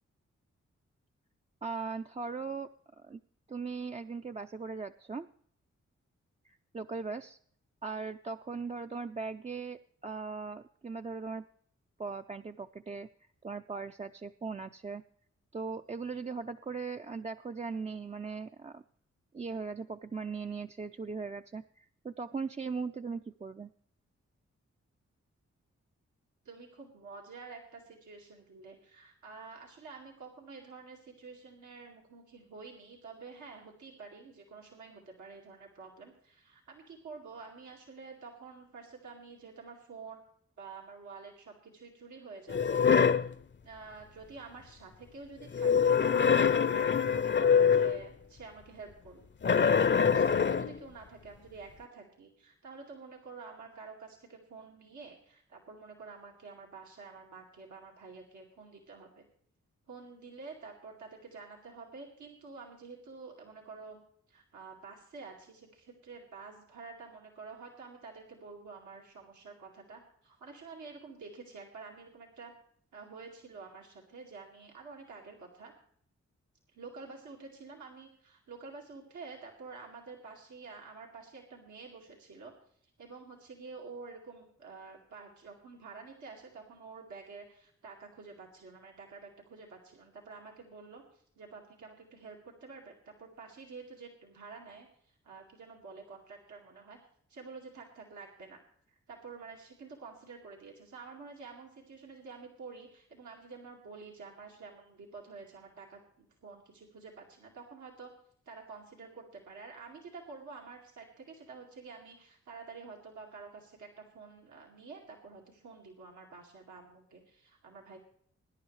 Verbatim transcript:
আহ ধরো, আহ, তুমি একদিনকে বাসে করে যাচ্ছ, লোকাল বাস। আর তখন ধরো তোমার ব্যাগে আহ কিংবা ধরো তোমার প্যান্টের পকেটে তোমার পার্স আছে, ফোন আছে। তো এগুলো যদি হঠাৎ করে আহ, দেখো যে আর নেই, মানে আহ, ইয়ে হয়ে গেছে, পকেট মার নিয়ে নিয়েছে, চুরি হয়ে গেছে, তো তখন সেই মুহূর্তে তুমি কি করবে? তুমি খুব মজার একটা সিচুয়েশন দিলে। আহ, আসলে আমি কখনো এই ধরনের সিচুয়েশনের মুখোমুখি হইনি, তবে হ্যাঁ, হতেই পারি, যে কোনো সময় হতে পারে এই ধরনের প্রবলেম। আমি কি করব? আমি আসলে তখন ফার্স্টে তো আমি, যেহেতু আমার ফোন বা আমার ওয়ালেট সবকিছুই চুরি হয়ে যাবে, আহ, যদি আমার সাথে কেউ যদি থাকে, আমি বলবো যে সে আমাকে হেল্প করুক। আর সাথে যদি কেউ না থাকে, আমি যদি একা থাকি, তাহলে তো মনে করো আমার কারো কাছ থেকে ফোন নিয়ে তারপর মনে করো আমাকে আমার বাসায় আমার মাকে বা আমার ভাইয়াকে ফোন দিতে হবে। ফোন দিলে তারপর তাদেরকে জানাতে হবে, কিন্তু আমি যেহেতু মনে করো আহ, বাসে আছি, সেক্ষেত্রে বাস ভাড়াটা মনে করো হয়তো আমি তাদেরকে বলবো আমার সমস্যার কথাটা। অনেক সময় আমি এরকম দেখেছি, একবার আমি এরকম একটা আহ, হয়েছিল আমার সাথে, যে আমি আরো অনেক আগের কথা, লোকাল বাসে উঠেছিলাম আমি। লোকাল বাসে উঠে তারপর আমাদের পাশেই আ- আমার পাশে একটা মেয়ে বসেছিল, এবং হচ্ছে গিয়ে ও এরকম আহ, পা- যখন ভাড়া নিতে আসে তখন ওর ব্যাগের টাকা খুঁজে পাচ্ছিল না, মানে টাকার ব্যাগটা খুঁজে পাচ্ছিল না। তারপর আমাকে বলল যে আপা, আপনি কি আমাকে একটু হেল্প করতে পারবেন? তারপর পাশেই যেহেতু যে ভাড়া নেয়, আহ, কি যেন বলে, কন্ট্রাক্টর মনে হয়, সে বললো যে থাক থাক, লাগবে না। তারপর মানে সে কিন্তু কনসিডার করে দিয়েছে। তো আমার মনে হয় যে এমন সিচুয়েশনে যদি আমি পড়ি, এবং আমি যদি আমার বলি যে আমার আসলে এমন বিপদ হয়েছে, আমার টাকা ফোন কিছু খুঁজে পাচ্ছি না, তখন হয়তো তারা কনসিডার করতে পারে। আর আমি যেটা করব আমার সাইড থেকে, সেটা হচ্ছে কি, আমি তাড়াতাড়ি হয়তো বা কারো কাছ থেকে একটা ফোন নিয়ে তারপর হয়তো ফোন দিব আমার বাসায় বা আম্মুকে, আমার ভাই।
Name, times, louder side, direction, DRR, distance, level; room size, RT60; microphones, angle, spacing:
voice 1, 1.6-2.7 3.0-3.2 3.5-5.3 6.4-7.4 7.8-11.4 12.0-13.1 13.4-15.0 15.5-18.8 19.3-23.7, right 4 dB, 25° right, 6 dB, 0.5 m, -39 dB
voice 2, 26.4-40.2 40.6-43.3 43.6-49.3 49.6-59.2 59.9-64.0 64.3-72.5 72.9-75.7 76.7-82.5 83.0-97.0 97.3-98.6 98.9-108.1 108.5-118.0, right 4 dB, 85° right, -1 dB, 2.2 m, -49 dB
sound 1, 42.5-43.3 45.5-48.1 49.4-50.8, left 6 dB, 40° left, 0.7 m, -24 dB
21.0 x 10.5 x 3.2 m, 0.62 s
cardioid pair, 50°, 29 cm